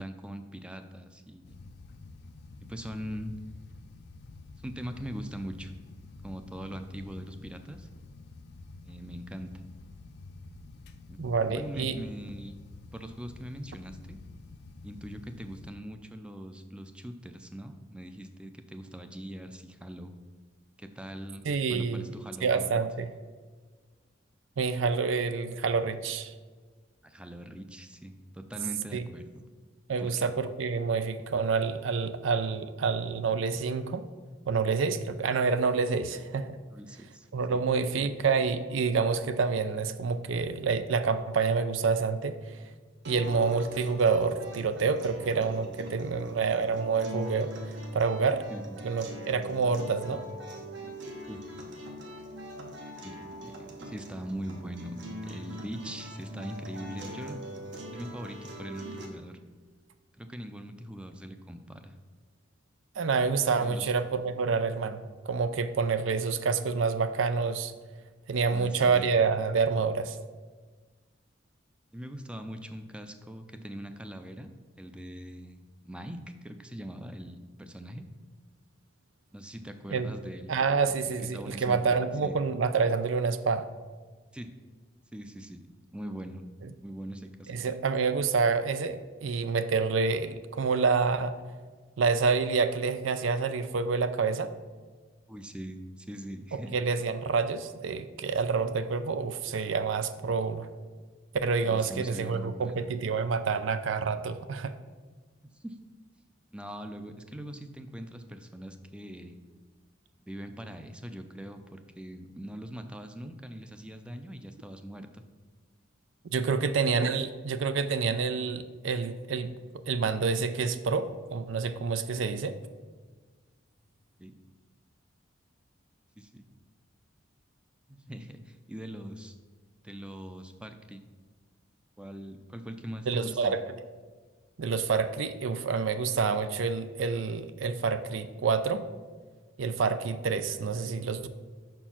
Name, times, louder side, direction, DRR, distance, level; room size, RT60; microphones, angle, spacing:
voice 1, 0.0-1.6 2.7-3.3 4.6-5.7 6.2-7.9 8.8-9.6 10.7-11.2 11.5-12.6 12.9-14.2 14.8-20.1 20.8-22.8 27.0-29.4 30.0-30.3 36.7-37.6 48.5-48.8 51.3-51.4 53.0-57.4 57.9-59.4 60.2-61.9 63.6-63.9 68.5-69.1 71.9-75.6 75.9-78.0 79.3-80.5 81.3-82.0 82.2-82.3 84.3-84.5 85.1-85.6 85.9-86.4 86.8-87.5 95.3-96.8 101.6-102.8 105.4-105.8 106.5-109.4 110.2-115.2 124.2-124.4 126.2-126.4 127.9-129.3 129.8-131.0 132.0-133.5, equal, 5° right, 7 dB, 0.4 m, -42 dB
sound 1, 1.4-15.7, left 3 dB, 60° left, 0.4 m, -49 dB
voice 2, 11.2-12.0 21.5-22.1 22.4-23.1 24.6-26.3 28.9-29.0 29.9-34.0 34.5-36.6 37.3-42.4 43.1-47.5 47.9-48.5 48.8-50.2 63.0-67.7 68.3-70.2 79.9-80.1 80.5-83.7 87.5-91.3 92.0-94.5 96.5-100.7 101.4-104.7 116.3-119.5 119.9-122.5 133.1-133.6 134.6-138.9 139.6-141.3, right 5 dB, 80° right, 11 dB, 0.5 m, -28 dB
sound 2, 43.0-59.1, equal, 65° right, 1.1 m, -42 dB
6.1 x 4.5 x 5.7 m, 1.4 s
head